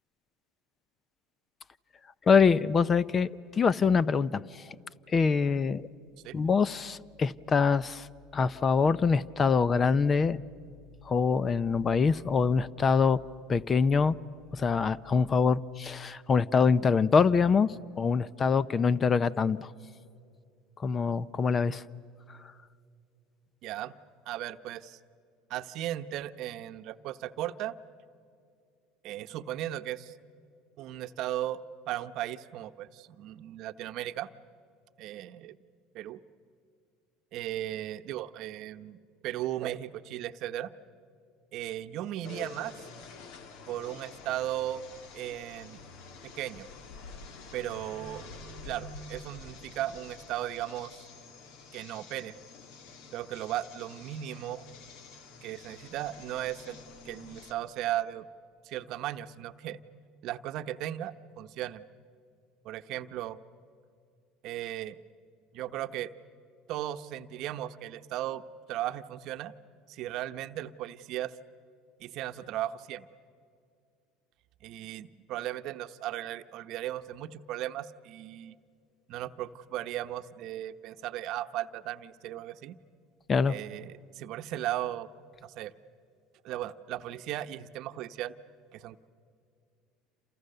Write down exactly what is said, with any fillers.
Rodri, vos sabés que te iba a hacer una pregunta. Eh, Sí. ¿Vos estás a favor de un estado grande o en un país o de un estado pequeño? O sea, a, a un favor, a un estado interventor, digamos, o un estado que no intervenga tanto. ¿Cómo, cómo la ves? Ya, a ver, pues así en, ter- en respuesta corta, eh, suponiendo que es un estado para un país como pues mm, Latinoamérica, eh, Perú, eh, digo, eh, Perú, México, Chile, etcétera, eh, yo me iría más por un estado en pequeño, pero claro, eso no significa un estado, digamos, que no opere. Creo que lo, va, lo mínimo que se necesita no es el- que el Estado sea de cierto tamaño, sino que las cosas que tenga funcionen. Por ejemplo, eh, yo creo que todos sentiríamos que el Estado trabaja y funciona si realmente los policías hicieran su trabajo siempre. Y probablemente nos arreglar- olvidaríamos de muchos problemas y no nos preocuparíamos de pensar de, ah, falta tal ministerio o algo así. Claro. Eh, si por ese lado, no sé, la, bueno, la policía y el sistema judicial, que son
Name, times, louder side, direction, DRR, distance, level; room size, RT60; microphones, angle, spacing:
voice 1, 2.3-4.4 4.7-4.8 5.1-5.9 6.3-8.1 8.3-10.4 11.1-13.2 13.5-14.2 14.5-19.7 20.8-21.8 83.3-83.5, left 5 dB, 30° left, 19 dB, 0.6 m, -24 dB
voice 2, 23.6-24.0 24.3-25.0 25.5-27.7 29.0-30.2 30.8-34.3 35.0-35.6 35.9-36.2 37.3-40.7 41.5-42.9 43.7-44.8 45.1-45.8 46.2-46.7 47.5-48.2 48.6-51.1 51.7-52.3 53.1-54.6 55.4-56.8 57.0-58.3 58.6-59.8 60.2-61.8 62.6-63.4 64.4-65.0 65.5-66.1 66.7-68.4 68.7-69.5 69.9-71.3 72.0-73.1 74.6-78.5 79.1-82.8 83.5-85.1 85.4-85.7 86.4-88.3 88.7-89.1, right 13 dB, 60° right, 10 dB, 0.9 m, -36 dB
sound 1, 42.2-57.5, left 3 dB, 70° left, 2.2 m, -48 dB
28.5 x 27.5 x 6.8 m, 2.4 s
supercardioid pair, 105°, 0 cm